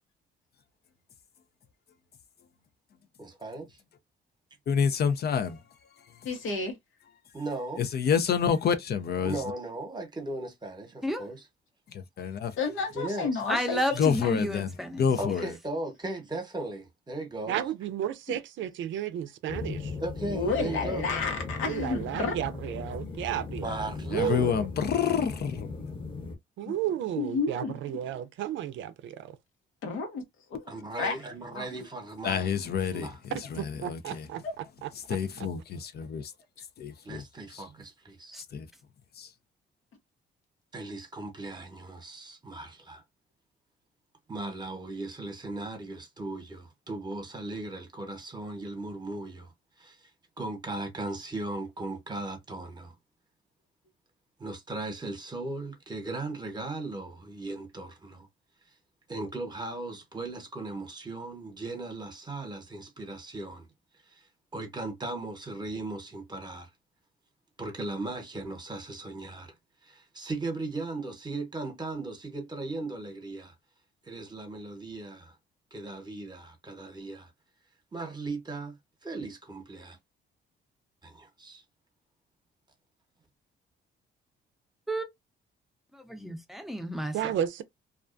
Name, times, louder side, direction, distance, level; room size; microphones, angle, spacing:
voice 1, 3.2-3.8 7.3-7.8 9.2-11.5 12.9-13.4 15.2-17.5 20.0-21.1 23.5-24.5 30.7-32.5 32.8-33.2 37.0-38.4 40.7-43.0 44.3-49.5 49.8-50.0 50.4-52.9 54.4-58.3 59.1-63.7 64.1-64.2 64.5-66.7 67.6-69.5 69.8-73.5 74.0-75.3 75.7-77.3 77.9-78.7 79.0-80.0 81.0-81.6, right 2 dB, 20° right, 1.0 m, -37 dB
voice 2, 4.7-5.6 7.8-9.4 11.9-12.5 14.0-14.7 15.0-15.5 24.1-25.7 32.2-33.1 33.5-34.3 35.1-36.3 36.8-37.2 37.5-37.6 38.5-38.7 39.2-39.3, left 7 dB, 55° left, 0.5 m, -28 dB
voice 3, 6.2-6.7 12.6-14.3 18.3-18.4 20.3-22.3 27.2-27.8 29.8-30.2 30.5-30.7 31.0-31.1 31.5-31.7 34.4-34.5, left 4 dB, 85° left, 1.0 m, -31 dB
voice 4, 13.5-15.4 38.3-38.4 84.9-85.0 86.1-87.2, equal, ahead, 0.6 m, -31 dB
voice 5, 17.5-19.9 21.6-23.8 24.1-24.7 26.6-29.3 33.3-34.9 87.1-87.6, right 10 dB, 75° right, 0.5 m, -33 dB
sound 1, 19.5-26.4, left 3 dB, 25° left, 0.9 m, -38 dB
2.4 x 2.2 x 2.4 m
cardioid pair, 90°, 20 cm